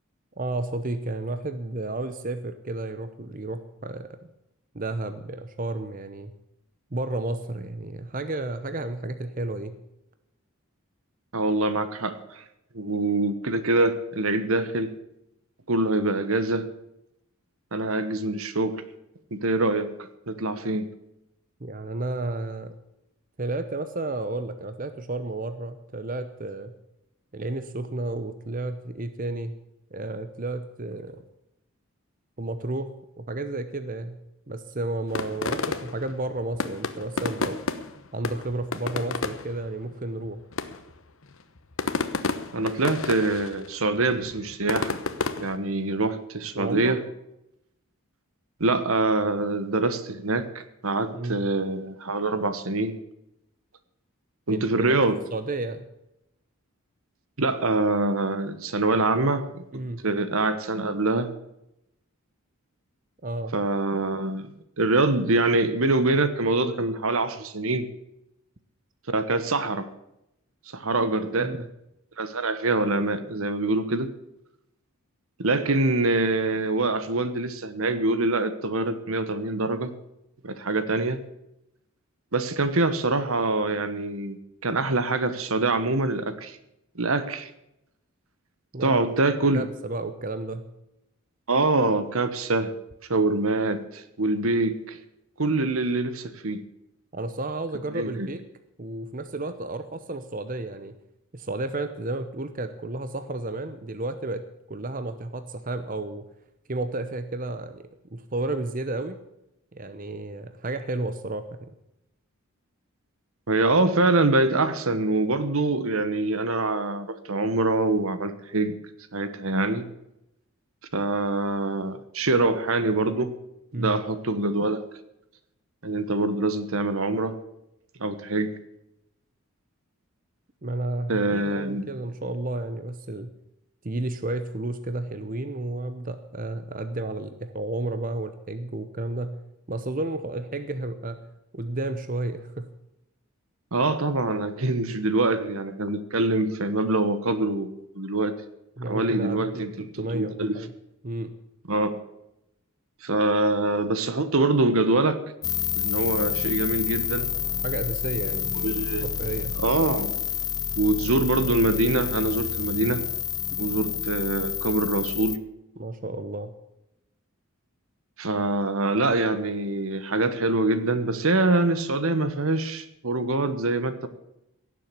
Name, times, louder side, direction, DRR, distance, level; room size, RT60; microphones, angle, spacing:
voice 1, 0.4-4.1 4.7-6.3 6.9-9.8 21.6-22.7 23.4-26.7 27.3-29.5 29.9-31.2 32.4-32.9 33.2-34.2 34.5-37.6 38.1-40.4 46.6-47.0 51.1-51.4 54.5-55.9 59.7-60.0 63.2-63.5 71.4-71.7 88.7-89.0 89.5-90.6 97.1-98.4 98.8-100.9 101.3-104.4 104.7-106.2 106.7-109.2 109.7-111.7 123.7-124.0 130.6-133.3 133.8-139.3 139.7-141.2 141.5-142.7 148.8-150.7 151.0-151.4 157.6-158.6 159.0-159.6 165.8-166.5, right 2 dB, 40° right, 10 dB, 0.9 m, -32 dB
voice 2, 11.3-12.4 12.7-14.9 15.7-16.7 17.7-18.8 19.3-19.9 20.3-20.9 42.5-45.0 45.4-47.0 48.6-50.5 50.8-53.0 54.5-55.2 57.4-61.3 63.5-67.9 69.1-69.9 70.7-71.6 72.2-74.1 75.4-79.9 80.4-81.2 82.3-84.4 84.6-86.6 86.9-87.5 88.8-89.7 91.5-92.7 93.1-95.0 95.4-96.6 97.9-98.3 113.5-118.7 119.1-119.9 120.9-123.3 123.7-124.8 125.8-127.4 128.0-128.5 131.1-131.9 143.7-148.4 148.8-150.6 151.7-151.9 153.0-155.2 155.7-157.3 158.6-159.1 159.6-160.1 160.8-163.0 163.6-165.4 168.2-174.1, right 2 dB, 70° right, 12 dB, 1.3 m, -24 dB
sound 1, 35.2-36.1 36.6-38.0 38.2-39.5 40.3-40.4 40.5-40.9 41.6-43.6 43.8-45.5, left 4 dB, 65° left, 1.1 m, -30 dB
sound 2, 155.4-165.4, left 8 dB, 20° left, 0.5 m, -29 dB
17.0 x 7.6 x 8.4 m, 0.85 s
head